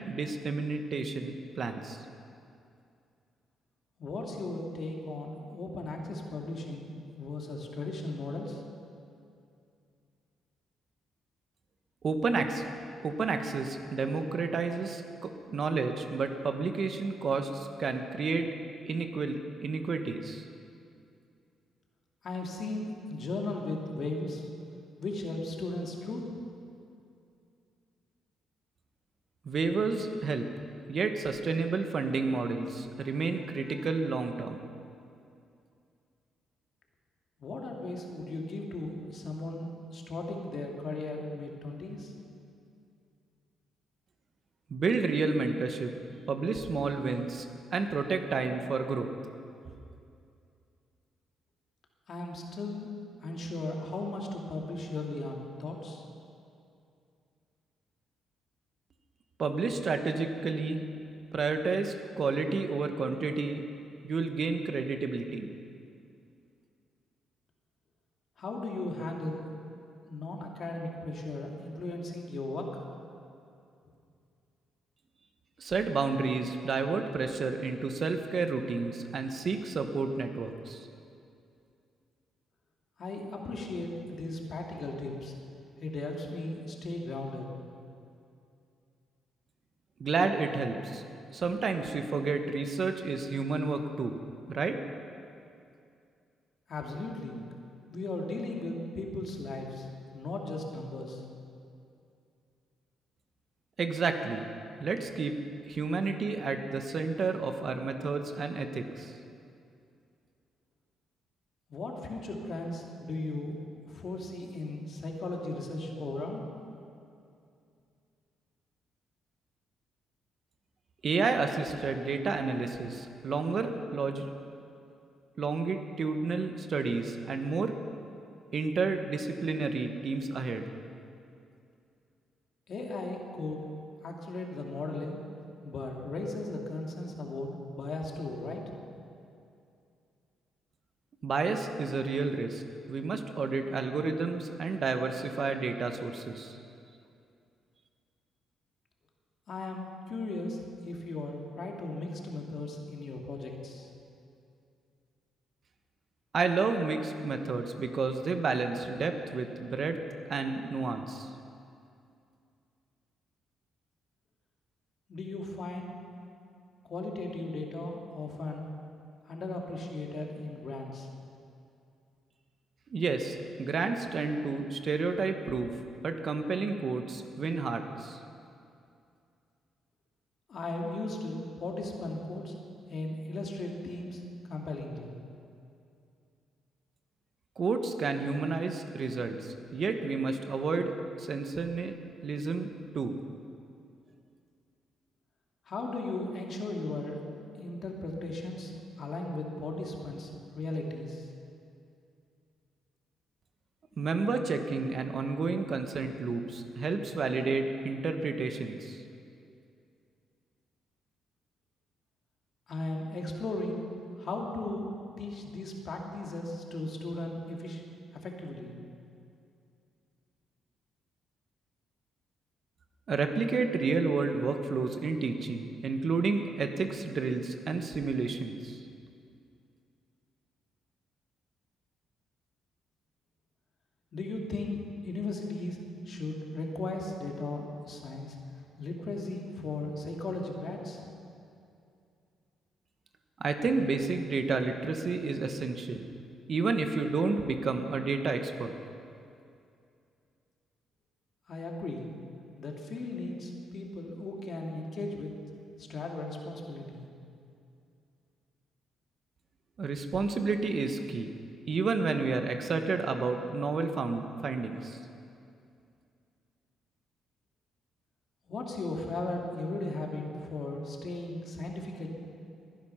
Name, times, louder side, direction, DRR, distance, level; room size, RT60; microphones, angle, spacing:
voice 1, 0.0-2.0 12.0-12.6 13.0-18.5 18.8-20.4 29.4-30.5 30.9-34.6 44.7-45.9 46.3-47.5 47.7-49.1 59.4-60.8 61.3-63.6 64.0-65.5 75.6-80.8 90.0-91.0 91.3-94.2 94.5-94.8 103.8-104.4 104.8-105.4 105.6-109.1 121.0-124.2 125.4-127.7 128.5-130.6 141.2-142.6 142.9-146.6 156.3-160.0 160.3-161.3 172.9-175.7 176.0-178.2 187.6-190.9 191.2-191.9 192.2-192.7 192.9-193.2 204.0-209.0 223.1-228.8 243.4-246.1 246.5-248.7 259.8-261.3 261.7-265.0, right 4 dB, 50° right, 7 dB, 1.2 m, -31 dB
voice 2, 4.0-8.6 22.2-24.5 25.0-26.2 37.4-42.1 52.1-52.9 53.2-56.0 68.4-69.5 70.1-72.8 83.0-85.3 85.8-87.5 96.7-97.4 97.9-101.2 111.7-116.4 132.7-133.7 134.0-135.2 135.6-138.6 149.5-153.9 165.1-166.0 166.9-168.7 169.3-171.1 180.5-182.5 182.9-184.2 184.5-185.2 195.7-197.2 197.5-201.3 212.7-213.8 214.2-214.9 215.2-217.8 218.2-218.8 234.1-235.8 236.1-238.4 238.8-241.0 251.5-252.1 252.6-255.3 255.8-257.1 268.5-272.1, left 2 dB, 55° left, 1 dB, 2.5 m, -37 dB
21.0 x 10.0 x 5.8 m, 2.5 s
cardioid pair, 90°, 0 cm